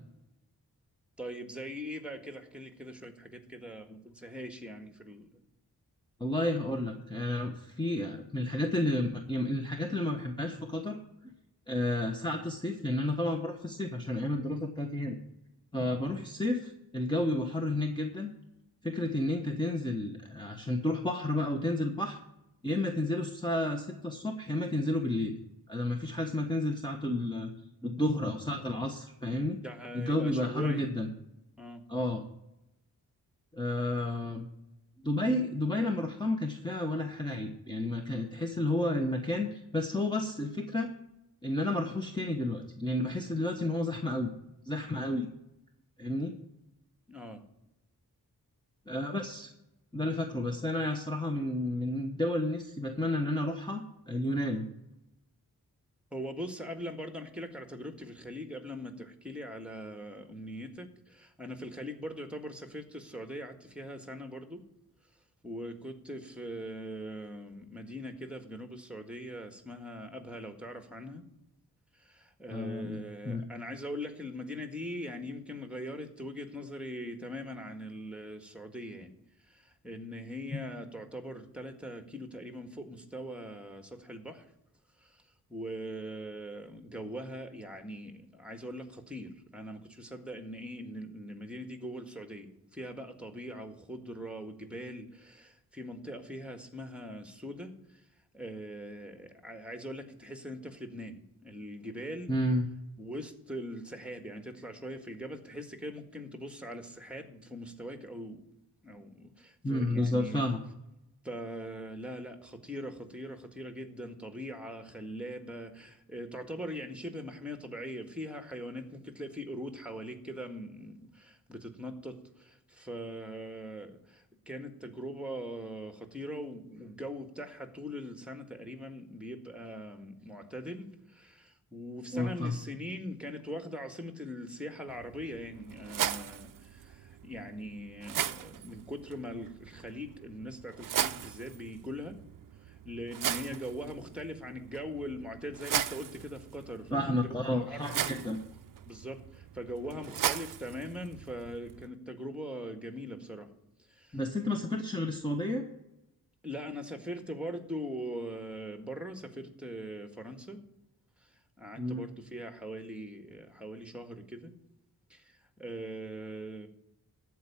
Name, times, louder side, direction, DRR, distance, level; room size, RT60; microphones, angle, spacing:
voice 1, 1.2-5.3 29.6-30.9 31.6-31.8 47.1-47.4 56.1-64.6 65.4-71.2 71.9-79.1 79.4-84.5 85.0-98.1 98.3-102.3 103.0-108.4 108.8-110.4 111.2-142.2 142.6-147.3 147.7-147.9 148.9-153.5 153.9-154.2 156.4-160.6 161.2-164.5 165.1-166.7, equal, 5° right, 6 dB, 1.7 m, -41 dB
voice 2, 6.2-11.0 11.2-11.3 11.7-15.2 15.7-18.3 18.8-22.2 22.6-25.3 25.7-27.5 27.8-29.6 29.9-31.1 31.9-32.2 33.5-34.5 35.0-40.9 41.4-44.3 44.6-45.3 46.0-46.3 48.9-49.5 49.9-54.7 72.5-73.0 73.2-73.4 102.3-102.7 109.6-110.6 132.1-132.5 143.5-143.6 146.9-148.4 154.1-155.6 161.8-162.0, left 1 dB, 10° left, 2 dB, 1.2 m, -31 dB
sound 1, 134.9-151.9, right 10 dB, 60° right, 0.5 m, -38 dB
14.0 x 4.7 x 8.9 m, 0.87 s
cardioid pair, 65°, 37 cm